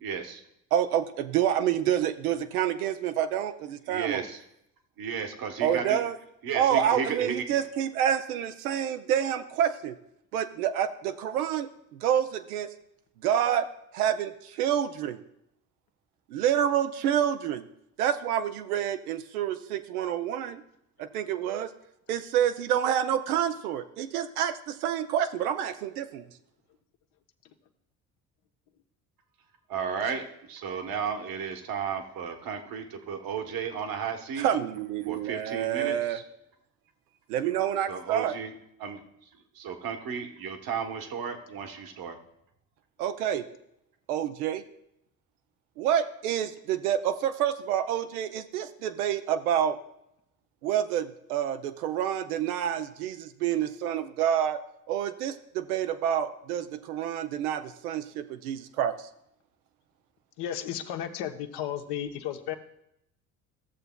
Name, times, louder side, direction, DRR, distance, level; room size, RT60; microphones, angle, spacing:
voice 1, 0.0-0.4 3.9-4.4 5.0-6.0 6.4-7.5 29.7-34.5 35.1-36.2 37.9-38.5 38.8-39.0 39.5-42.2, right 6 dB, 55° right, 6 dB, 1.1 m, -34 dB
voice 2, 0.7-4.2 5.6-6.1 6.5-10.0 10.3-12.7 13.2-13.7 13.9-15.2 16.3-17.7 18.0-20.6 21.0-21.7 22.1-26.2 34.4-36.2 37.3-38.3 43.0-43.5 44.1-44.6 45.8-49.8 50.6-54.6 54.9-59.1, right 10 dB, 85° right, 10 dB, 0.5 m, -28 dB
voice 3, 60.4-62.5, left 10 dB, 65° left, 7 dB, 0.9 m, -33 dB
15.5 x 6.7 x 2.2 m, 0.78 s
hypercardioid pair, 60°, 43 cm